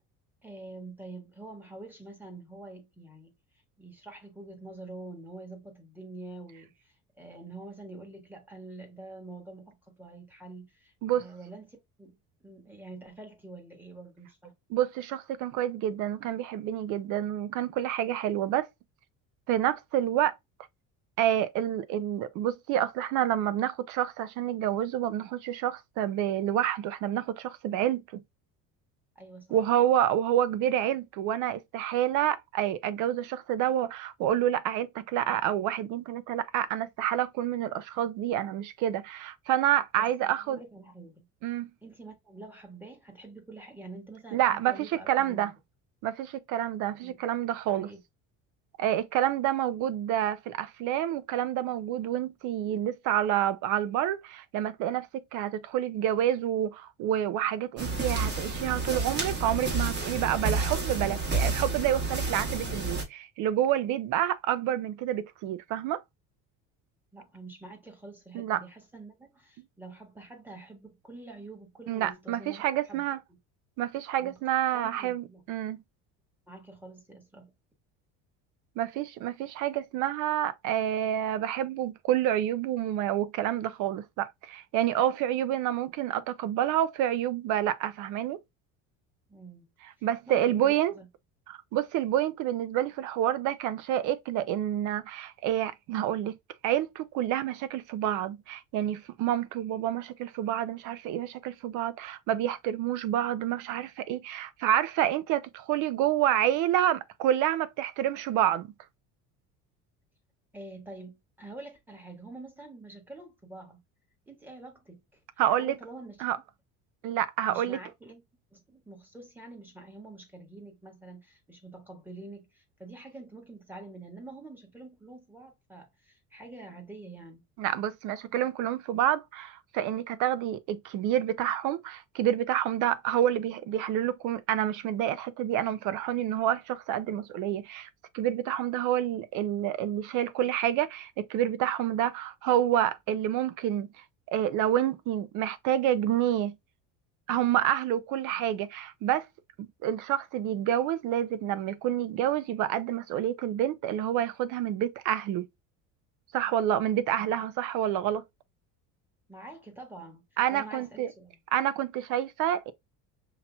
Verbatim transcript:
آم، طيب هو ما حاولش مثلا ان هو ي- يعني يشرح لك وجهة نظره ان هو يظبط الدنيا وان هو مثلا يقول لك لا ال- ده موضوع مؤقت وهيتحل؟ آه، بص ولا انت يعني اتقفلتي ولا ايه؟ برضه مش فاهمه. بص الشخص كان كويس جدا وكان بيحبني جدا وكان كل حاجة حلوة، بس في نفس الوقت آه ال ال بصي اصل احنا لما بناخد شخص عشان نتجوزه ما بناخدش شخص ب- لوحده، احنا بناخد شخص بعيلته. ايوه صح. وهو وهو كبير عيلته، وانا استحالة أي- اتجوز الشخص ده و- واقول له لا عيلتك لا، او واحد اتنين تلاتة لا، انا استحالة اكون من الاشخاص دي، انا مش كده. فانا بس عايزة خلي اخد. بالك على حاجه، مم. انت مثلا لو حباه هتحبي كل حاجه، يعني انت مثلا لا هتحبي مفيش تعملوا اكل الكلام ده، لوحدك. مفيش الكلام ده، مفيش مم. الكلام ده امال ايه؟ خالص. آه، الكلام ده موجود آه، في الافلام، والكلام ده موجود وانتي لسه على على البر، لما تلاقي نفسك هتدخلي في جواز و... و... وحاجات انتي هتعيشيها طول عمرك، عمرك ما هتقولي بقى بلا حب بلا بتاع. الحب ده يوصلك لعتبة البيت، اللي جوه البيت بقى اكبر من كده بكتير، فاهمه؟ لا مش معاكي خالص في الحته دي، لا حاسه ان انا لو حابه حد هحبه بكل عيوبه بكل لا مميزاته، بس مفيش لما حاجه باجي احب اسمها، مفيش حاجه اسمها واتقبل حب. لا. مم. معاكي خالص يا اسراء. مفيش مفيش حاجة اسمها آه بحبه بكل عيوبه ومم- والكلام ده خالص، لا. يعني اه في عيوب انا ممكن اتقبلها، وفي عيوب لا، فاهماني؟ مم. بس برضه وجهه البوينت، نظر. بصي البوينت بالنسبة لي في الحوار ده كان شائك، لان آه هقولك عيلته كلها مشاكل في بعض. يعني ف- مامته وبابا مشاكل في بعض، مش عارفة ايه مشاكل في بعض، ما بيحترموش بعض، مش عارفة ايه. فعارفة انت هتدخلي جوه عيلة كلها ما بتحترمش بعض. آه طيب هقول لك على حاجه، هما مثلا مشاكلهم في بعض، انت ايه علاقتك؟ يعني هو هقولك طالما المشاكل لا مش هقولك معاكي انت مخصوص، يعني مش معايا، هم مش كارهينك مثلا، مش متقبلينك، فدي حاجه انت ممكن تزعلي منها، انما هم مشاكلهم كلهم في بعض فحاجه عاديه يعني. لا بص مشاكلهم كلهم في بعض، فانك هتاخدي الكبير بتاعهم. الكبير بتاعهم ده هو اللي بيح- بيحلل لكم، انا مش متضايقه الحته دي، انا مفرحاني ان هو شخص قد المسؤوليه. بس الكبير بتاعهم ده هو ال- ال- اللي شايل كل حاجه. الكبير بتاعهم ده هو اللي ممكن آه، لو انت محتاجه جنيه، هم اهله وكل حاجة، بس الشخص بيتجوز لازم لما يكون يتجوز يبقى قد مسؤولية البنت اللي هو ياخدها من بيت اهله. صح ولا من بيت اهلها؟ صح ولا غلط؟ معاكي طبعا. طب انا انا عايز كنت اسالك سؤال. انا كنت شايفة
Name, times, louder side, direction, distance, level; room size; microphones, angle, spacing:
voice 1, 0.4-3.3 3.8-14.6 29.2-29.6 40.0-41.3 41.8-45.5 47.0-47.2 47.7-48.0 67.1-73.0 74.2-74.4 74.7-75.5 76.5-77.6 89.3-89.7 90.0-91.1 110.5-113.8 114.3-115.2 115.6-116.3 117.5-118.2 118.5-127.4 148.3-148.5 157.2-157.4 159.3-160.2 160.5-161.4, right 2 dB, 5° right, 1.6 m, -46 dB
voice 2, 14.7-18.7 19.5-20.4 21.2-28.2 29.5-40.6 41.4-41.7 44.3-45.5 46.0-47.9 48.8-66.0 68.3-68.6 71.9-73.2 73.8-75.8 78.8-88.4 90.0-90.9 91.5-96.4 96.6-108.7 115.4-115.8 116.2-116.4 117.0-117.8 127.6-137.9 138.1-146.5 147.3-149.3 149.6-155.5 156.3-158.2 160.4-161.1 161.5-162.7, right 11 dB, 60° right, 0.7 m, -28 dB
sound 1, 57.8-63.0, right 3 dB, 30° right, 1.9 m, -30 dB
5.6 x 3.0 x 2.2 m
cardioid pair, 135°, 34 cm